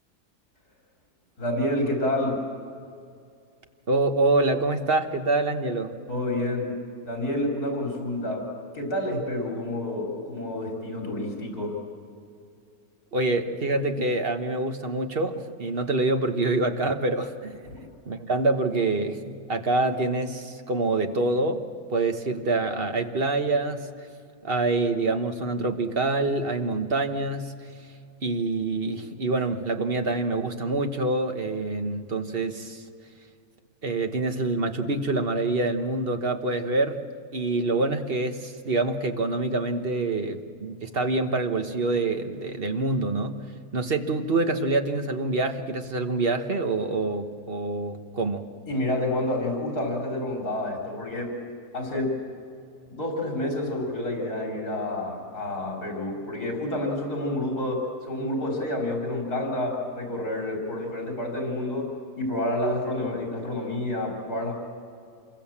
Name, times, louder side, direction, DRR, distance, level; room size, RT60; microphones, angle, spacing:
voice 1, 1.4-2.4 6.1-6.7 7.0-8.4 8.7-11.8 17.7-17.9 48.7-51.4 51.7-52.2 52.9-64.6, left 1 dB, 80° left, -1 dB, 4.3 m, -29 dB
voice 2, 3.9-5.9 13.1-17.6 18.1-23.9 24.4-27.6 28.2-32.8 33.8-37.0 37.3-43.4 43.7-48.4, right 2 dB, 40° right, 5 dB, 1.4 m, -26 dB
27.0 x 22.5 x 7.3 m, 2.3 s
omnidirectional pair, 1.6 m